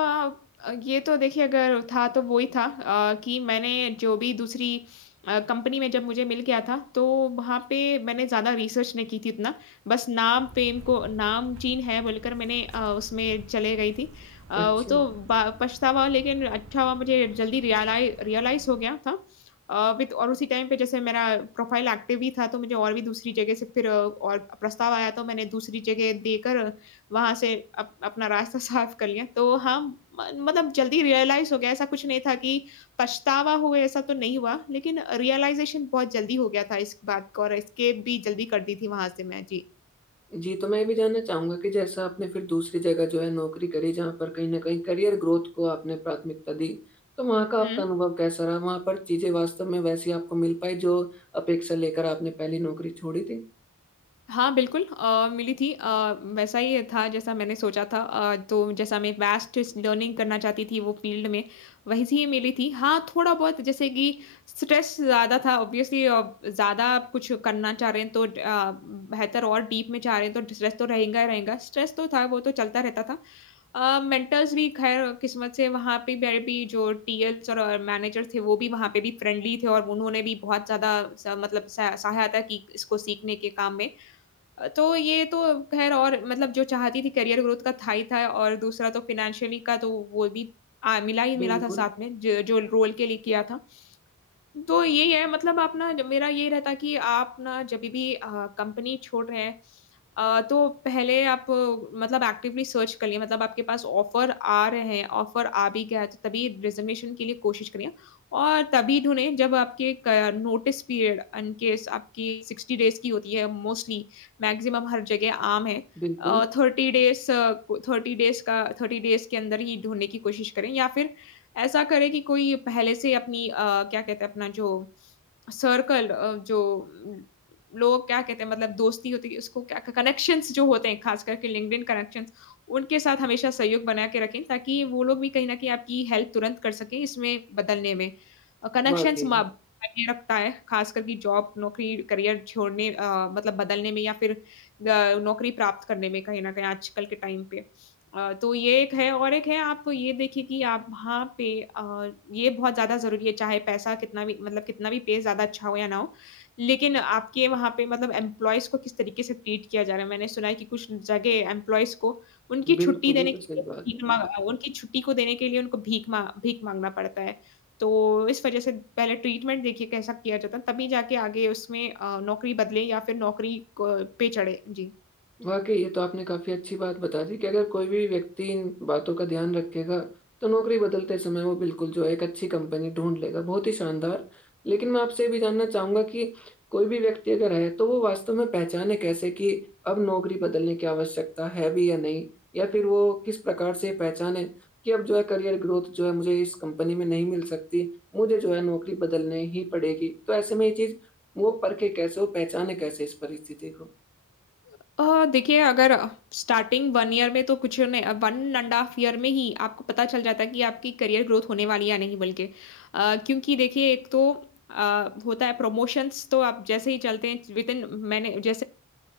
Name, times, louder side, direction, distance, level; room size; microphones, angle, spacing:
voice 1, 0.0-19.2 19.7-39.6 47.6-47.8 54.3-84.1 84.6-90.5 90.8-93.6 94.5-99.6 100.2-107.9 108.3-115.8 116.2-124.9 125.5-127.2 127.7-138.1 138.6-139.5 140.0-147.6 148.1-162.2 162.5-167.4 167.8-174.9 204.7-218.6, left 8 dB, 60° left, 0.3 m, -25 dB
sound 1, 10.4-18.8, right 2 dB, 65° right, 0.9 m, -46 dB
voice 2, 14.6-15.0 40.3-46.8 47.2-51.1 51.3-53.4 91.4-91.8 116.0-116.4 138.9-139.3 162.7-164.0 175.4-180.1 180.4-184.2 184.6-192.3 192.5-194.5 194.8-197.9 198.1-200.9 201.4-203.9, equal, 5° left, 0.8 m, -26 dB
9.1 x 3.9 x 4.1 m
head